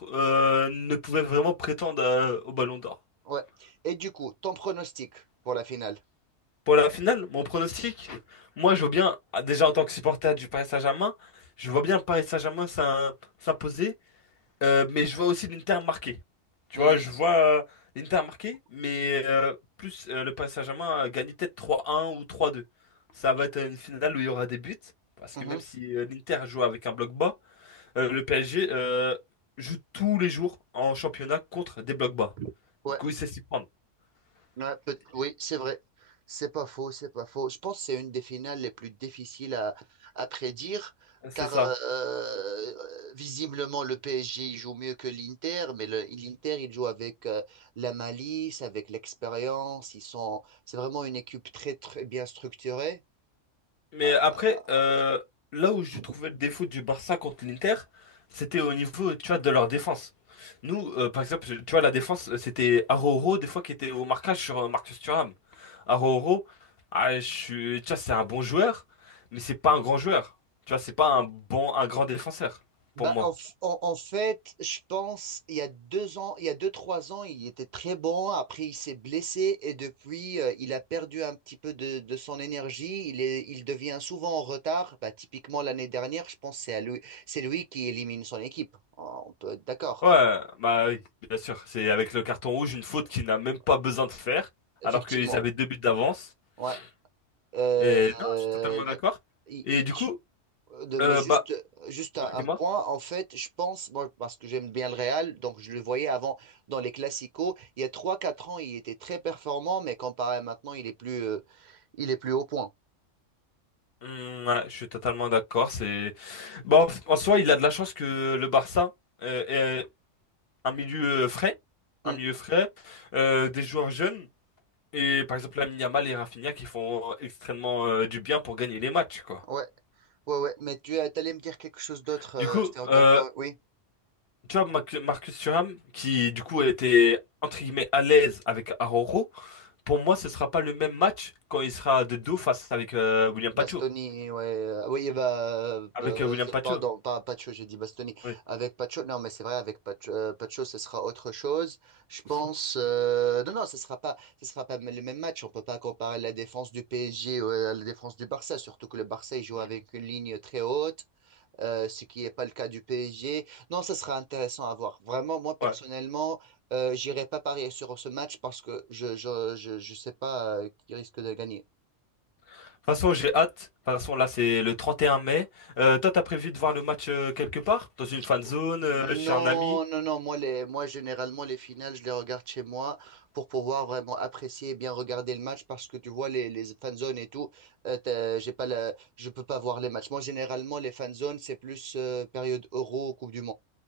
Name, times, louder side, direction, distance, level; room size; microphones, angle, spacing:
voice 1, 0.0-2.9 6.7-11.1 11.6-13.1 13.4-13.9 14.6-16.2 16.7-17.6 18.0-22.6 23.2-24.8 25.2-27.3 27.7-29.2 29.6-32.3 33.0-33.6 41.2-41.7 53.9-55.2 55.5-57.8 58.3-60.1 60.4-65.3 65.6-66.4 66.9-68.8 69.1-70.3 70.7-72.6 73.0-73.2 90.0-91.0 91.3-94.5 94.8-96.3 96.7-96.8 97.8-98.3 98.6-99.1 99.6-100.2 101.0-101.4 102.4-102.6 114.0-118.9 119.2-119.9 120.6-121.5 122.0-124.3 124.9-129.4 132.4-133.2 134.5-143.8 146.0-146.8 148.2-148.3 165.6-165.7 172.5-179.8, left 5 dB, 55° left, 0.8 m, -26 dB
voice 2, 3.3-6.0 16.7-17.0 23.4-23.5 25.3-25.6 32.4-32.5 32.8-33.0 34.6-40.9 41.4-53.0 54.0-54.6 55.9-56.0 73.0-88.7 89.0-90.0 94.9-95.4 96.6-96.8 97.5-99.0 99.5-100.1 100.7-112.7 122.0-122.2 129.5-129.7 130.3-133.5 143.5-160.9 161.3-171.6 178.9-193.5, right 7 dB, 70° right, 0.4 m, -33 dB
2.3 x 2.2 x 2.8 m
omnidirectional pair, 1.3 m